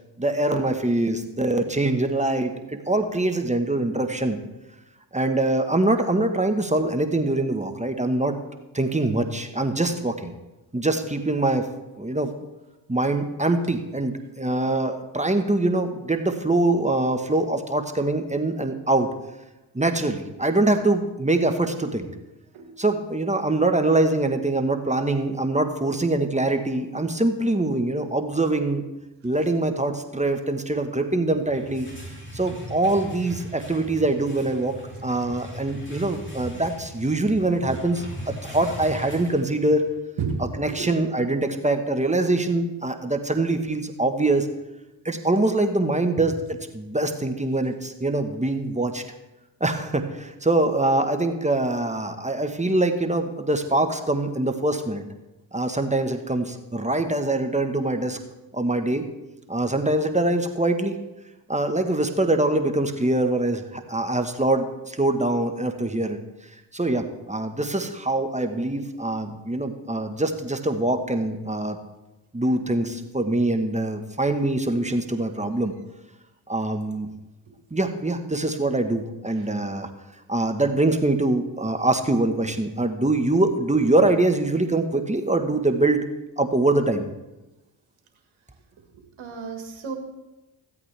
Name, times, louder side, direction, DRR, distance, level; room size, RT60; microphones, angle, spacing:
voice 1, 0.2-4.4 5.1-8.3 8.7-10.3 10.7-11.7 12.0-12.3 12.9-19.1 19.7-22.1 22.8-28.8 29.2-31.9 32.3-34.7 35.0-39.8 40.4-44.5 45.0-49.0 49.6-55.0 55.5-58.2 58.5-59.1 59.5-61.0 61.5-66.2 66.7-71.8 72.3-75.7 76.5-77.1 77.7-79.9 80.3-86.1 86.4-87.0, right 2 dB, 15° right, 6 dB, 1.2 m, -24 dB
sound 1, 31.3-40.0, equal, 25° left, 3.0 m, -39 dB
voice 2, 40.2-41.1 46.2-46.3 79.4-79.5 89.2-90.0, right 5 dB, 75° right, 3 dB, 1.8 m, -32 dB
15.0 x 8.6 x 3.4 m, 0.99 s
supercardioid pair, 40°, 47 cm